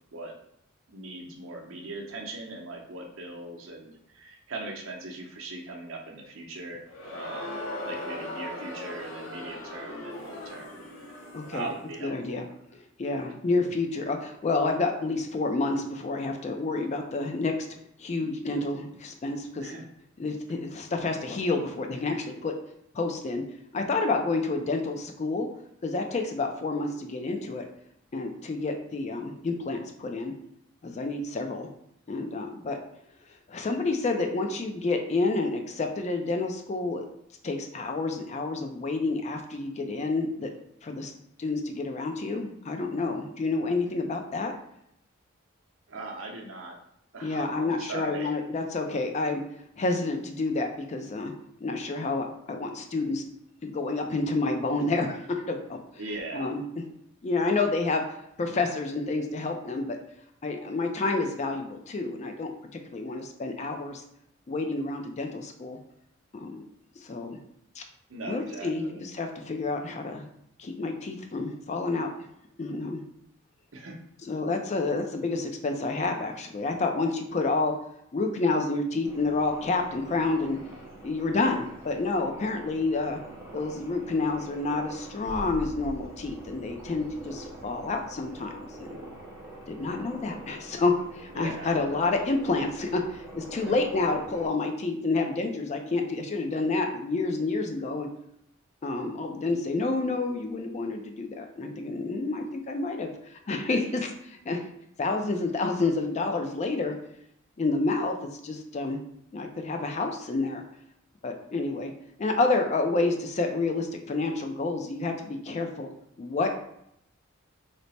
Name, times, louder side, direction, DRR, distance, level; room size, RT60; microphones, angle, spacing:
voice 1, 0.9-6.8 7.1-11.2 11.5-12.5 19.6-19.8 45.9-46.8 47.1-48.3 56.0-56.5 68.1-69.0 73.7-74.0 91.3-92.4 93.6-93.8, right 2 dB, 70° right, 1 dB, 0.6 m, -40 dB
Crowd, 6.9-11.9, left 1 dB, 85° left, 0.8 m, -38 dB
voice 2, 11.3-11.7 12.0-12.4 13.0-17.5 18.0-19.7 20.2-22.5 22.9-23.4 23.7-25.5 25.8-27.6 28.1-30.3 30.8-31.7 32.1-32.8 33.5-37.1 37.4-40.5 40.8-41.1 41.4-44.5 47.2-49.4 49.8-51.3 51.6-53.2 53.6-55.8 56.3-56.6 57.2-58.0 58.4-60.0 60.4-64.0 64.5-65.8 66.3-66.6 67.0-67.4 67.8-67.9 68.3-70.3 70.6-72.1 72.6-73.0 74.2-77.7 78.1-80.6 81.0-83.2 83.5-88.9 89.7-98.1 98.8-104.6 105.0-107.0 107.6-108.2 108.4-109.0 109.3-110.6 111.2-111.9 112.2-115.9 116.2-116.5, left 3 dB, 35° left, 5 dB, 0.3 m, -29 dB
sound 1, 79.0-94.5, right 1 dB, 10° right, 0.7 m, -46 dB
sound 2, 85.1-89.4, equal, 60° left, 1.1 m, -45 dB
3.2 x 2.0 x 4.0 m, 0.75 s
head